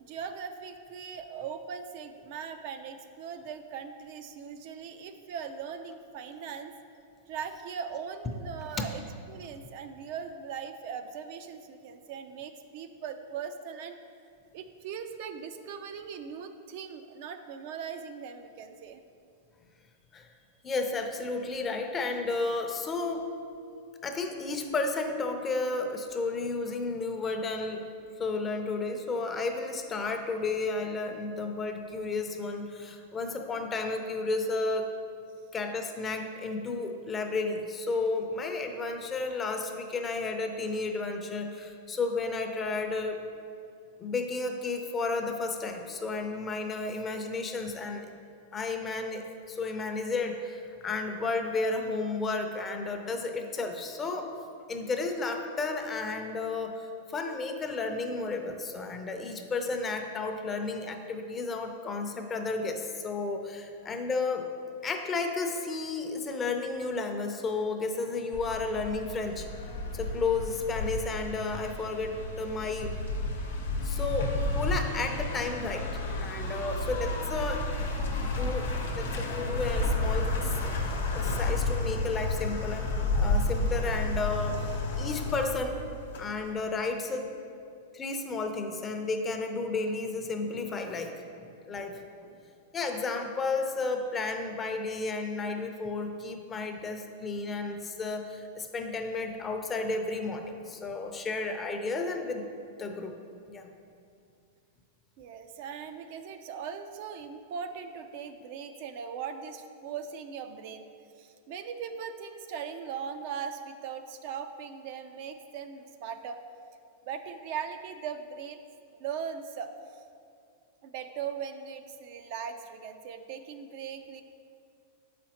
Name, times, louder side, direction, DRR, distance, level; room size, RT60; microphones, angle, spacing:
voice 1, 0.0-6.7 7.3-9.0 9.3-13.9 14.5-19.0 105.2-110.9 111.2-116.4 117.0-118.6 118.9-120.0 120.8-124.2, right 7 dB, 55° right, 8 dB, 0.4 m, -39 dB
voice 2, 20.6-23.3 24.0-27.9 28.2-34.9 35.5-43.2 44.0-48.1 48.5-54.3 54.7-64.5 64.8-69.5 69.9-73.0 73.8-75.9 76.2-77.8 78.2-84.7 85.0-85.7 86.1-87.3 87.9-92.3 92.7-102.5 102.8-103.1 103.5-103.7, left 3 dB, 25° left, 5 dB, 0.5 m, -32 dB
sound 1, 68.3-86.5, left 2 dB, 85° left, 0.8 m, -31 dB
6.9 x 5.1 x 2.9 m, 2.4 s
hypercardioid pair, 120°, 0 cm